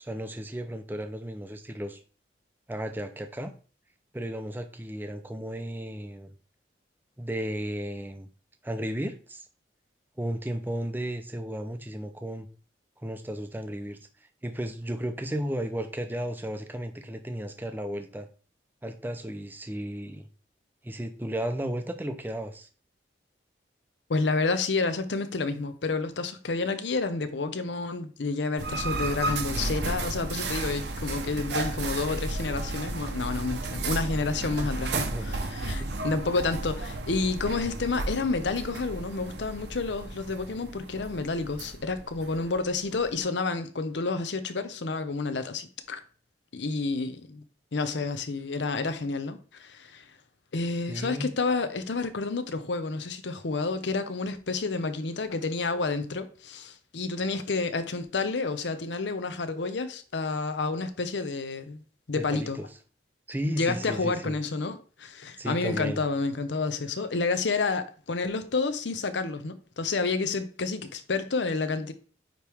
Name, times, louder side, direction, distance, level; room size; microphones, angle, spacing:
voice 1, 0.0-2.0 2.7-3.5 4.1-6.3 7.2-8.3 8.6-9.5 10.2-12.5 13.0-14.0 14.4-18.3 18.8-20.3 20.8-22.7 34.9-35.3 35.8-36.1 50.9-51.3 62.1-62.7 63.3-64.4 65.4-66.0, equal, 10° right, 0.5 m, -34 dB
voice 2, 24.1-46.0 46.5-47.4 47.7-50.0 50.5-61.8 62.1-62.6 63.5-71.9, left 3 dB, 75° left, 0.7 m, -30 dB
sound 1, 28.6-43.2, right 2 dB, 65° right, 0.7 m, -33 dB
9.1 x 3.1 x 3.5 m
head